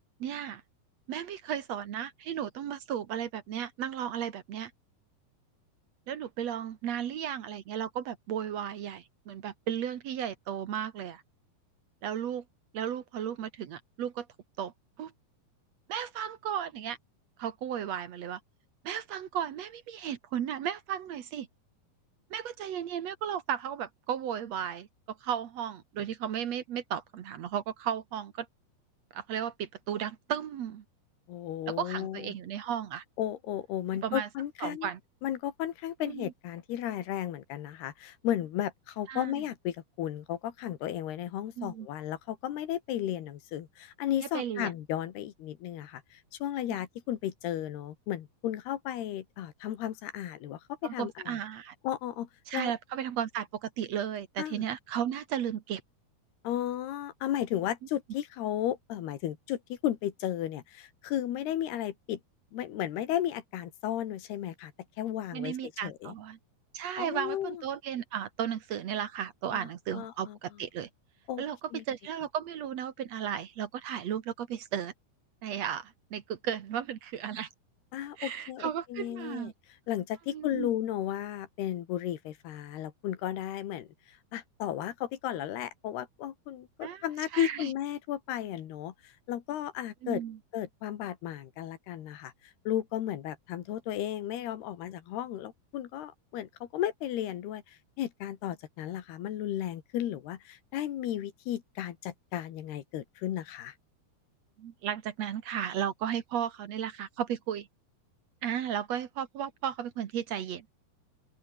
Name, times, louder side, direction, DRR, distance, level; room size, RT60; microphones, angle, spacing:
voice 1, 0.2-0.6 1.1-4.7 6.1-11.2 12.0-12.4 12.7-14.3 14.6-14.7 15.0-15.1 15.9-17.0 17.4-18.4 18.8-21.5 22.3-28.5 29.1-30.8 31.7-33.0 34.0-34.3 34.6-35.0 36.0-36.3 39.1-39.4 41.6-41.9 44.3-44.7 50.8-51.8 52.5-55.8 65.3-66.4 66.7-70.9 71.4-74.9 75.4-77.5 78.2-79.5 80.3-80.7 86.8-87.0 87.3-87.7 90.0-90.4 104.6-107.7 108.4-110.7, right 9 dB, 60° right, 2.0 m, -34 dB
voice 2, 31.3-32.4 33.2-34.9 35.2-51.4 51.8-52.7 54.4-54.6 56.4-62.2 62.5-64.7 65.0-65.6 65.8-66.2 67.0-67.6 69.5-70.4 71.3-71.4 71.7-71.8 77.9-79.5 79.9-90.2 90.5-103.8, left 11 dB, 90° left, 3.8 m, -34 dB
open air
omnidirectional pair, 4.5 m